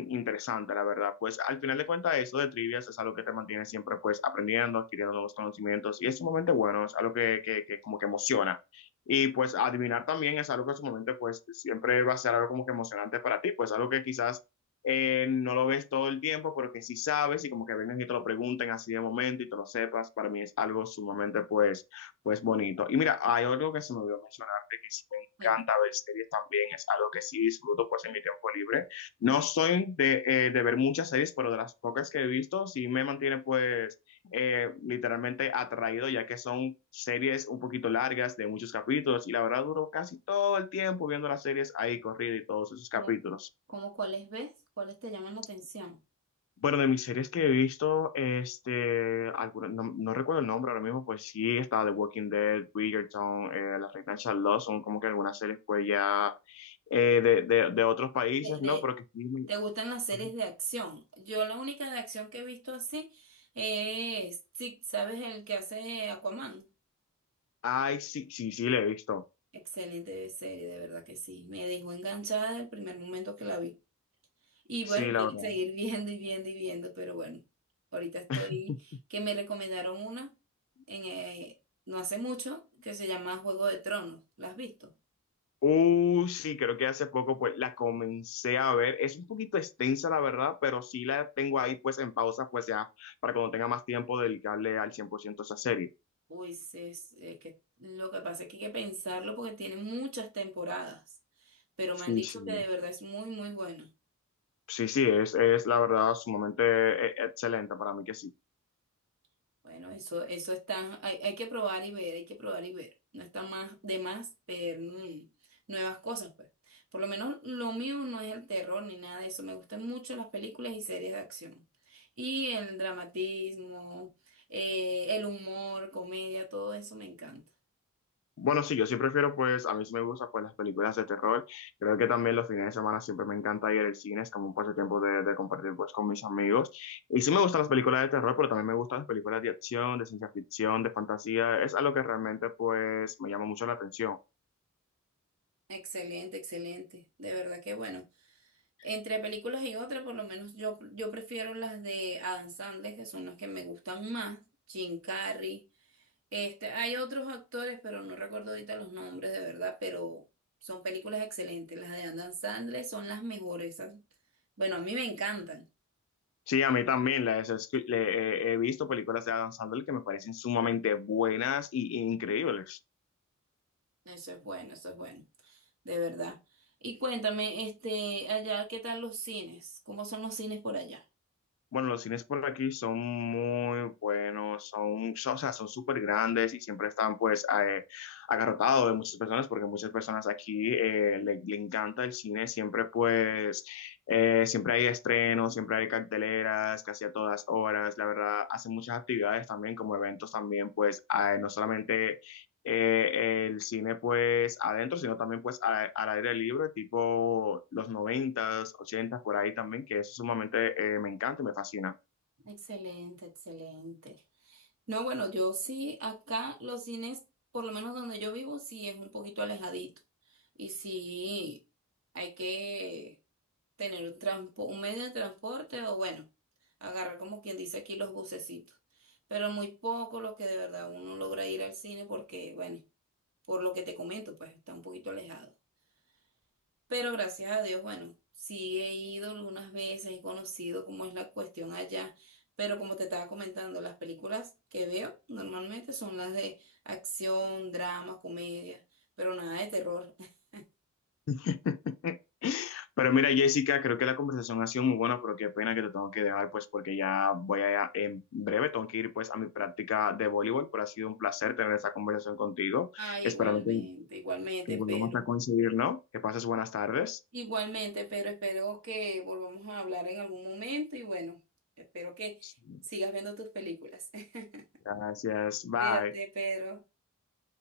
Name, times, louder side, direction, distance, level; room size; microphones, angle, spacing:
voice 1, 0.0-14.4 14.8-33.9 34.3-43.5 46.6-59.5 67.6-69.2 75.0-75.5 78.3-78.8 85.6-95.9 102.1-102.6 104.7-108.3 128.4-144.2 166.5-172.8 181.7-211.9 251.3-263.9 264.7-267.2 274.9-276.1, left 8 dB, 70° left, 0.3 m, -30 dB
voice 2, 43.7-44.5 44.8-46.0 58.4-58.8 59.5-66.7 69.7-73.8 74.7-77.4 77.9-78.8 79.1-80.3 80.9-81.5 81.9-84.9 96.3-97.5 97.8-101.0 101.8-103.9 109.6-115.3 115.7-121.6 121.9-124.1 124.3-127.4 145.7-148.0 148.8-154.4 154.7-155.6 156.3-160.2 160.6-164.0 164.6-165.7 174.1-175.6 175.8-176.4 176.8-181.0 212.4-214.2 214.5-217.2 217.5-219.9 220.6-221.6 222.1-223.1 223.8-226.3 226.8-228.7 229.3-232.8 233.5-235.5 236.9-238.1 238.4-248.8 249.2-250.3 250.5-250.6 263.0-265.2 267.3-271.4 271.8-272.4 272.9-274.6 275.8-276.8, right 1 dB, 75° right, 1.0 m, -36 dB
4.0 x 2.2 x 2.6 m
head